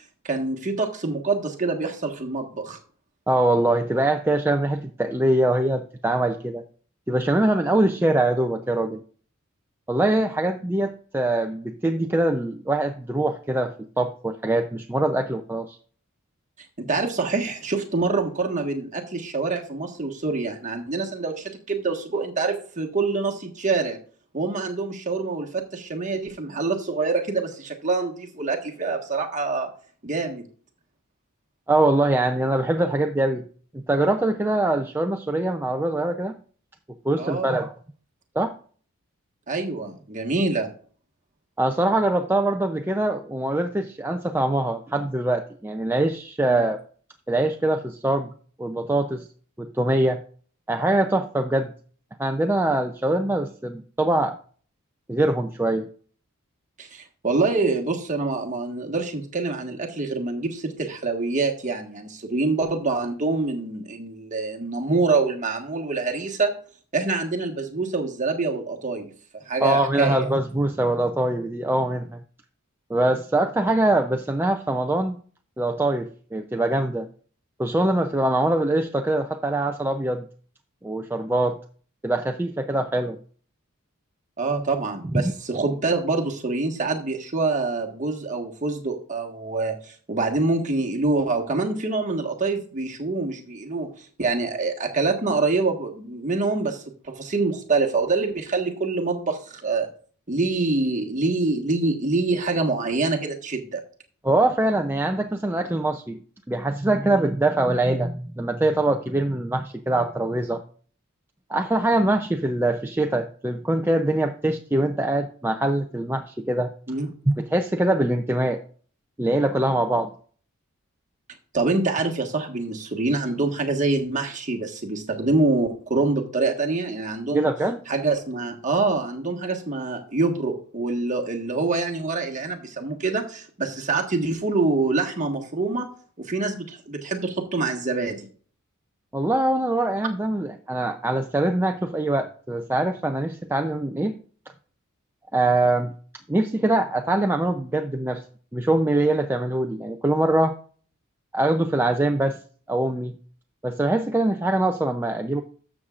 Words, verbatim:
كان في طقس مقدس كده بيحصل في المطبخ. اه والله، تبقى قاعد كده شامم ريحة التقلية وهي بتتعمل كده، تبقى شاممها من أول الشارع يا دوبك يا راجل. والله الحاجات ديت آه، بتدي كده الواحد روح كده في الطبخ والحاجات، مش مجرد أكل وخلاص. انت عارف صحيح، شفت مره مقارنه بين اكل الشوارع في مصر وسوريا. احنا عندنا سندوتشات الكبده والسجق انت عارف في كل ناصيه شارع، وهم عندهم الشاورما والفته الشاميه دي في محلات صغيره كده بس شكلها نظيف والاكل فيها بصراحه جامد. اه والله يعني أنا بحب الحاجات دي أوي. أنت جربت قبل كده الشاورما السورية من عربية صغيرة كده وفي وسط البلد؟ اه. صح؟ ايوه جميله. أنا صراحة جربتها برضه قبل كده وما قدرتش أنسى طعمها لحد دلوقتي. يعني العيش آه، العيش كده في الصاج والبطاطس والتومية، يعني حاجة تحفة بجد. احنا عندنا الشاورما بس طبعا غيرهم شوية. والله بص انا ما, ما نقدرش نتكلم عن الاكل غير ما نجيب سيره الحلويات. يعني يعني السوريين برضه عندهم من ال- النموره والمعمول والهريسه. احنا عندنا البسبوسه والزلابيه والقطايف حاجه اه منها حكايه. البسبوسة والقطايف دي، اه منها. بس أكتر حاجة بستناها في رمضان القطايف، يعني بتبقى جامدة، خصوصا لما بتبقى معمولة بالقشطة كده وتحط عليها عسل أبيض وشربات، تبقى خفيفة كده وحلوة. اه طبعا، بس خد بالك برضه السوريين ساعات بيحشوها بجزء او فستق او وبعدين ممكن يقلوها، وكمان في نوع من القطايف بيشووه مش بيقلوه. يعني اكلاتنا قريبه ب- منهم بس التفاصيل مختلفه، وده اللي بيخلي كل مطبخ آه، ليه ليه ليه ليه حاجه معينه كده تشدك. هو آه فعلا، يعني عندك مثلا الأكل المصري بيحسسك كده بالدفء والعيلة لما تلاقي طبق كبير من المحشي كده على الترابيزة. أحلى حاجة المحشي في ال- في الشتاء، بتكون كده الدنيا بتشتي وأنت قاعد مع حلة المحشي كده، بتحس كده بالانتماء، العيلة كلها مع بعض. طب انت عارف يا صاحبي ان السوريين عندهم حاجة زي المحشي بس بيستخدموا كرنب بطريقة تانية. يعني إيه ده عندهم بجد؟ حاجة اسمها اه عندهم حاجة اسمها يبرق، واللي اللي هو يعني ورق العنب بيسموه كده. بس ساعات يضيفوا له لحمة مفرومة، وفي ناس بتح- بتحب تحطه مع الزبادي. والله وانا الورق عنب ده من- انا على استعداد اني اكله في اي وقت، بس عارف انا نفسي اتعلم ايه؟ آه نفسي كده اتعلم اعمله بجد بنفسي، مش امي اللي هي اللي تعمله لي. يعني كل مره اخده في العزايم بس او امي، بس بحس كده ان في حاجه ناقصه لما اجيبه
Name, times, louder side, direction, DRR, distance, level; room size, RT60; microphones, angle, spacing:
voice 1, 0.2-2.8 16.8-24.0 24.3-29.7 30.0-30.4 37.2-37.6 39.5-40.7 46.5-46.6 56.8-66.5 66.9-70.3 84.4-93.9 94.2-99.9 100.3-103.8 116.9-117.1 121.5-127.5 127.9-135.9 136.2-138.3, right 3 dB, 35° right, 2 dB, 1.4 m, -25 dB
voice 2, 3.3-6.6 7.1-9.0 9.9-15.8 31.7-33.5 33.7-36.4 37.0-37.7 38.4-38.6 41.6-46.8 47.3-48.3 48.6-49.3 49.6-50.2 50.7-51.7 52.2-54.3 55.1-55.9 69.6-72.2 72.9-75.2 75.6-77.1 77.6-80.3 80.8-81.6 82.0-83.2 85.1-85.2 104.2-106.2 106.5-110.6 111.5-116.7 117.3-118.6 119.2-120.1 127.3-127.8 139.1-144.2 145.3-145.9 146.3-148.2 148.5-150.6 151.3-152.4 152.7-153.1 153.6-155.4, right 1 dB, 10° right, 4 dB, 0.5 m, -23 dB
12.5 x 7.2 x 2.4 m, 0.43 s
head